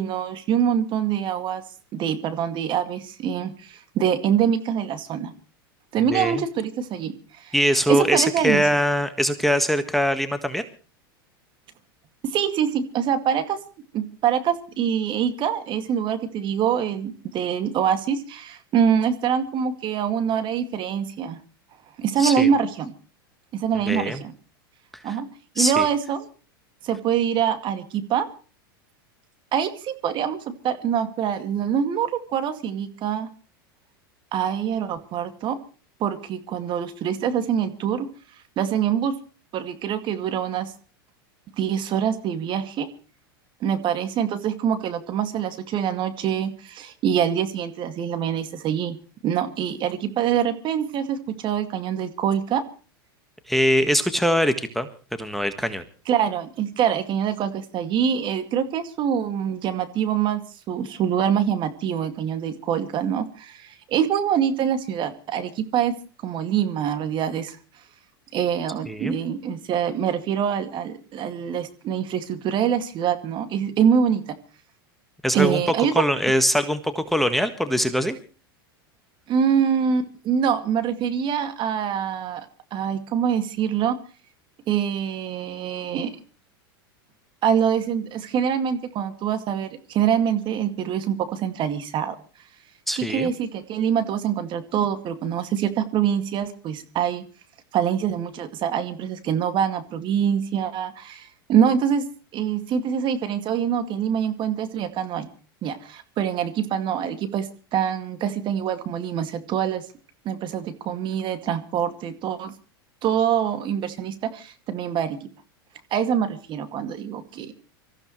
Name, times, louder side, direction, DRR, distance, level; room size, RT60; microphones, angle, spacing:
voice 1, 0.0-1.6 1.9-5.3 5.9-7.5 7.9-8.7 12.2-13.6 13.9-21.4 22.0-22.9 23.5-24.3 25.0-25.3 25.6-26.3 26.8-28.3 29.5-33.3 34.3-35.6 36.0-38.1 38.6-39.1 39.5-40.7 41.6-42.9 43.6-49.0 49.2-52.6 56.1-60.4 60.7-65.9 66.2-67.6 68.3-74.4 75.3-76.0 79.3-82.5 82.7-84.0 84.7-86.1 87.4-92.2 93.0-97.3 97.7-102.0 102.3-105.3 105.6-109.8 110.2-112.5 113.0-115.3 115.9-117.5, right 8 dB, 40° right, 9 dB, 2.2 m, -24 dB
voice 2, 6.1-6.4 7.5-10.6 22.2-22.5 23.9-24.2 25.0-25.2 25.5-25.9 53.5-54.9 55.2-55.8 68.9-69.1 75.2-75.6 75.9-78.2 92.9-93.3, equal, ahead, 8 dB, 1.6 m, -22 dB
25.5 x 15.0 x 3.2 m, 0.37 s
hypercardioid pair, 100°, 12 cm